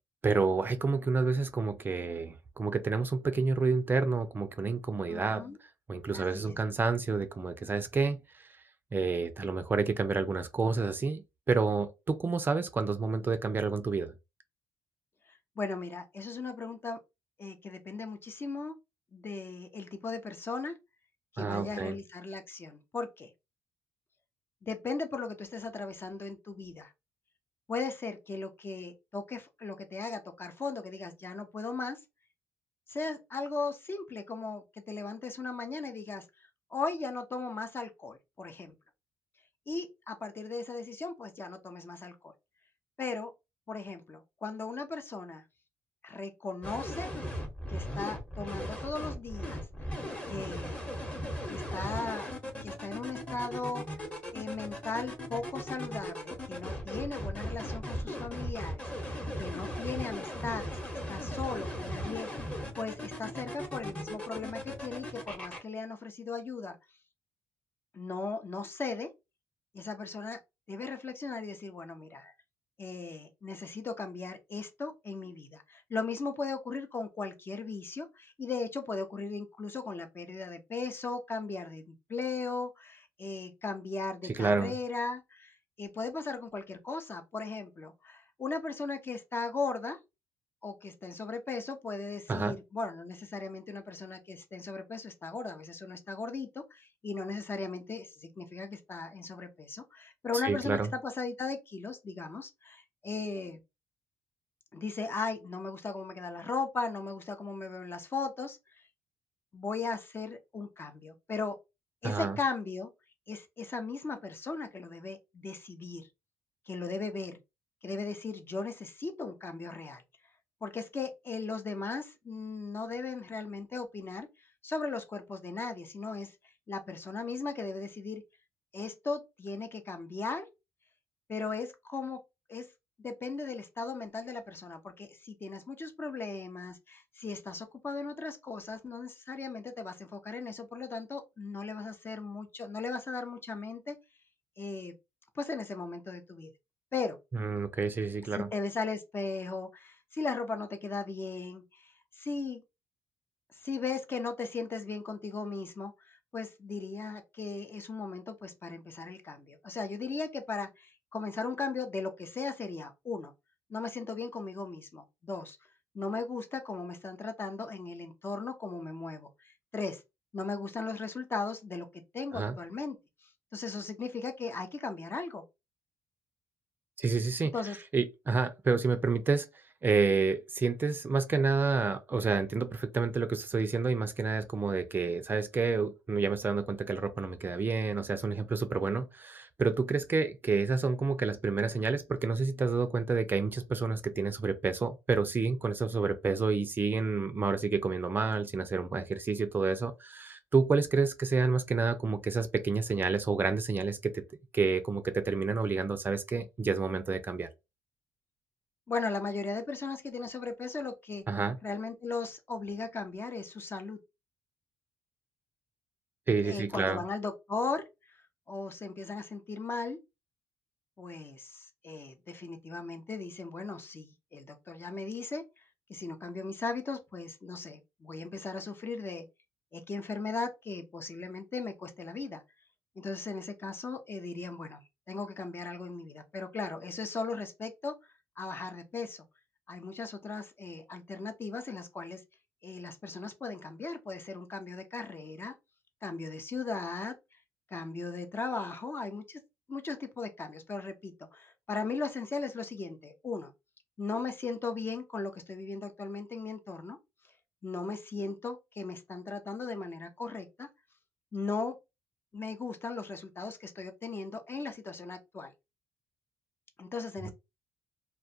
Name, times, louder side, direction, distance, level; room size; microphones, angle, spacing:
voice 1, 0.2-5.4 5.9-8.4 8.9-11.2 11.5-14.1 21.4-22.0 84.2-84.7 92.3-92.6 100.3-100.9 112.0-112.4 147.3-148.5 172.3-172.6 177.0-177.5 177.9-179.5 179.8-204.2 204.5-207.5 211.3-211.6 216.3-217.0 267.2-267.3, right 4 dB, 30° right, 0.4 m, -29 dB
voice 2, 5.1-5.6 6.1-6.6 15.6-17.0 17.4-18.7 19.1-20.8 21.3-23.3 24.6-26.9 27.7-32.0 32.9-36.2 36.7-38.7 39.7-42.3 43.0-43.3 43.7-45.4 46.0-47.1 47.7-49.7 50.3-50.9 51.5-52.3 52.6-53.8 54.3-66.8 67.9-69.1 69.7-70.4 70.7-72.3 72.8-90.0 90.6-103.6 104.7-108.6 109.5-111.6 112.0-112.9 113.3-116.1 116.7-117.4 117.8-120.0 120.6-124.3 124.6-126.3 126.7-128.2 128.7-130.5 131.3-132.2 132.5-132.7 133.0-144.0 144.6-144.9 145.4-146.5 146.9-147.2 148.3-152.6 153.5-163.3 163.7-165.6 165.9-170.0 170.3-171.9 172.1-173.0 173.2-175.4 177.5-177.8 208.9-211.2 211.6-214.0 216.4-217.8 218.5-220.0 221.0-225.4 225.9-229.2 229.7-232.4 233.0-237.9 238.4-239.2 239.7-242.2 242.6-245.5 246.0-247.1 247.7-249.4 249.7-253.5 254.0-257.0 257.6-260.7 261.3-261.8 262.3-265.5 266.8-267.3, left 4 dB, 35° left, 0.6 m, -37 dB
sound 1, 46.6-65.6, equal, 20° left, 0.9 m, -38 dB
2.2 x 2.1 x 2.6 m
supercardioid pair, 75°, 7 cm